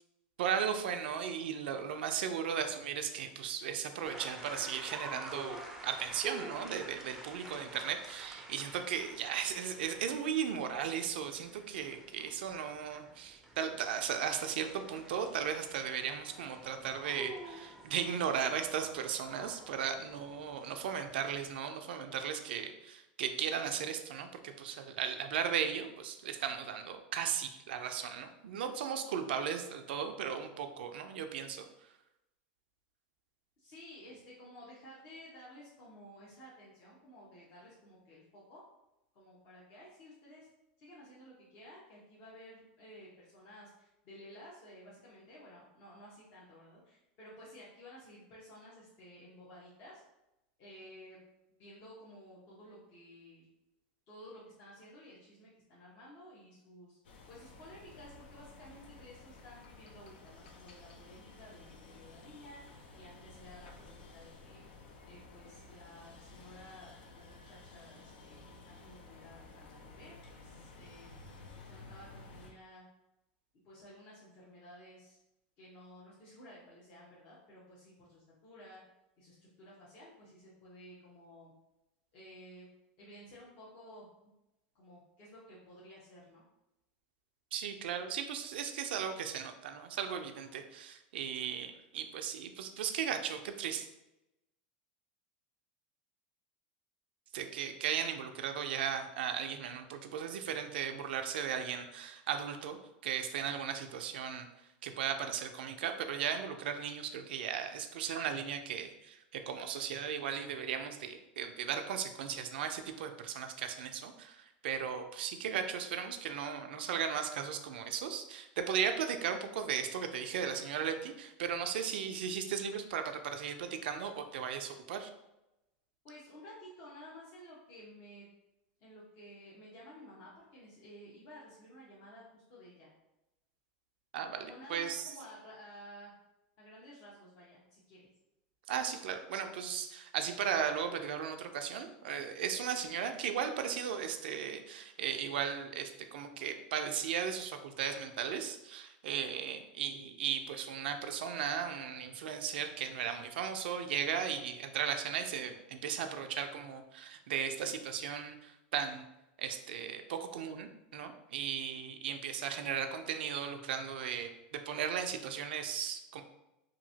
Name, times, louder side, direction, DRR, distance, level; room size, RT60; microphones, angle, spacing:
voice 1, 0.4-31.6 87.5-93.9 97.3-102.8 103.0-104.5 104.8-114.4 114.6-125.1 134.1-135.1 138.7-159.1 159.4-166.2, right 8 dB, 85° right, 7 dB, 0.4 m, -36 dB
sound 1, 4.0-21.5, right 2 dB, 5° right, 0.5 m, -49 dB
voice 2, 33.6-38.6 39.1-40.5 40.8-50.0 50.6-51.2 51.6-53.4 54.1-57.0 57.3-64.7 65.1-71.1 71.6-72.8 73.6-75.2 75.6-78.8 79.2-81.5 82.1-82.7 83.0-84.1 84.7-86.4 126.0-128.3 128.8-132.9 134.4-136.1 136.6-138.1, equal, 50° left, -8 dB, 1.0 m, -54 dB
sound 2, 57.0-72.5, left 3 dB, 80° left, 0.5 m, -54 dB
2.8 x 2.6 x 2.7 m, 0.91 s
supercardioid pair, 120°, 5 cm